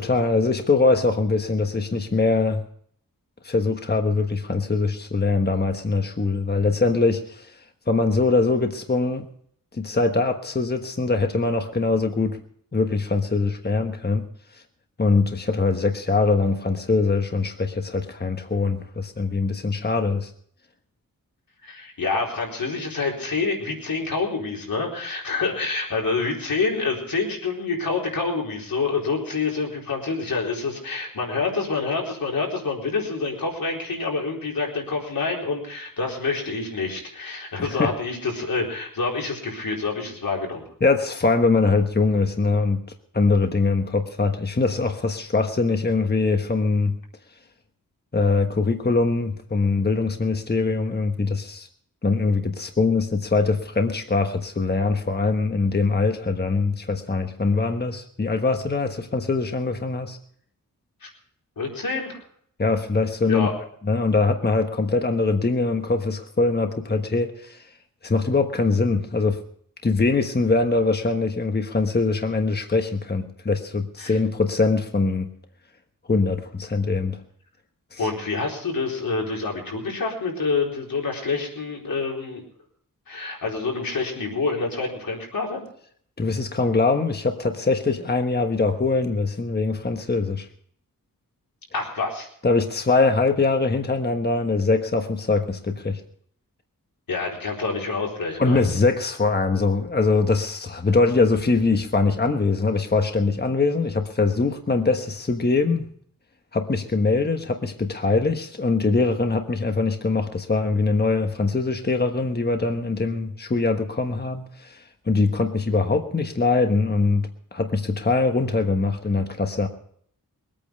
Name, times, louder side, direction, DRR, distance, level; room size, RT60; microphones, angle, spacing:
voice 1, 0.0-2.6 3.4-7.6 7.9-9.3 9.7-12.4 12.7-14.3 15.0-20.3 37.7-37.9 40.8-42.8 43.1-46.9 48.1-51.7 52.0-60.2 62.6-63.5 63.8-67.7 68.0-69.4 69.8-75.3 76.1-77.2 77.9-78.1 86.2-90.5 92.4-96.0 98.4-105.9 106.5-119.7, left 3 dB, 30° left, 6 dB, 1.3 m, -22 dB
voice 2, 21.6-40.6 61.0-61.1 61.6-62.2 63.3-63.5 74.0-74.2 78.0-82.4 83.1-85.6 91.7-92.3 97.1-98.6, left 4 dB, 85° left, -1 dB, 4.3 m, -27 dB
22.0 x 8.9 x 5.2 m, 0.62 s
wide cardioid pair, 75°, 34 cm